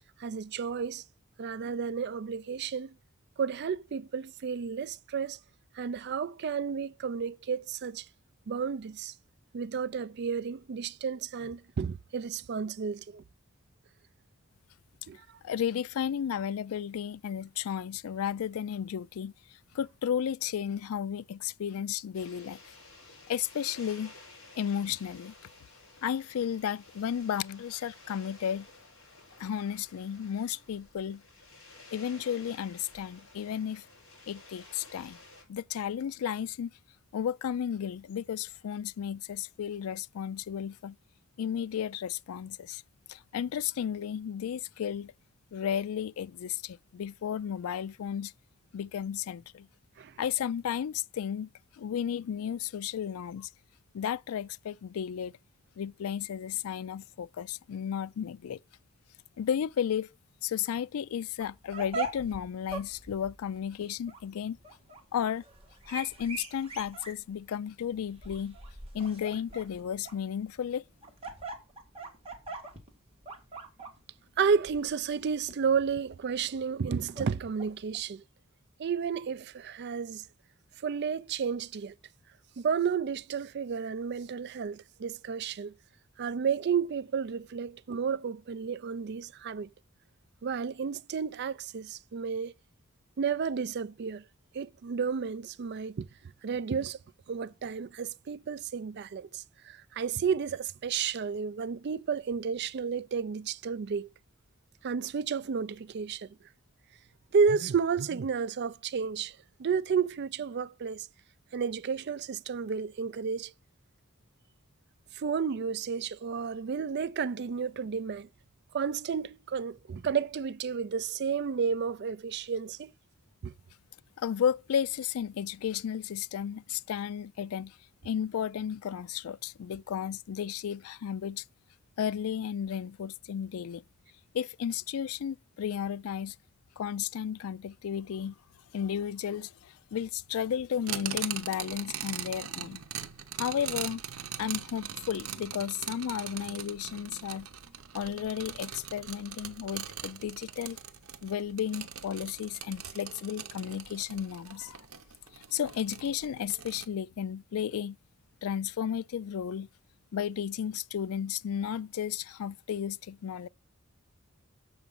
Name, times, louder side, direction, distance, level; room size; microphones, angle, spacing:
voice 1, 0.2-1.0 1.4-2.9 3.4-5.4 5.7-8.1 8.5-9.1 9.5-13.2 15.1-15.2 50.0-50.1 74.4-78.2 78.8-80.3 80.8-81.9 82.6-85.7 86.2-89.7 90.4-92.5 93.2-94.2 94.5-96.1 96.4-97.0 97.3-104.1 104.8-106.3 107.3-111.1 111.5-113.5 115.1-118.3 118.7-122.9 123.4-123.5, right 6 dB, 50° right, 0.4 m, -32 dB
voice 2, 15.4-19.3 19.7-22.6 23.3-24.1 24.5-25.3 26.0-28.7 29.4-31.2 31.9-33.8 34.3-35.2 35.5-36.7 37.1-41.0 41.4-42.8 43.1-45.1 45.5-48.3 48.7-49.7 50.2-51.5 51.8-53.5 53.9-55.3 55.8-58.6 59.4-60.1 60.4-64.6 65.1-65.4 65.9-68.6 68.9-70.8 124.2-127.8 128.0-131.4 132.0-133.8 134.3-136.3 136.8-138.4 138.7-142.8 143.4-144.0 144.4-147.5 147.9-150.8 151.2-154.8 155.3-158.0 158.4-159.7 160.1-163.5, left 8 dB, 90° left, 0.4 m, -33 dB
sound 1, 22.1-35.4, left 2 dB, 65° left, 5.4 m, -54 dB
sound 2, 61.4-78.0, right 3 dB, 25° right, 1.9 m, -43 dB
sound 3, 140.9-156.9, right 9 dB, 80° right, 0.8 m, -41 dB
7.1 x 5.8 x 5.3 m
head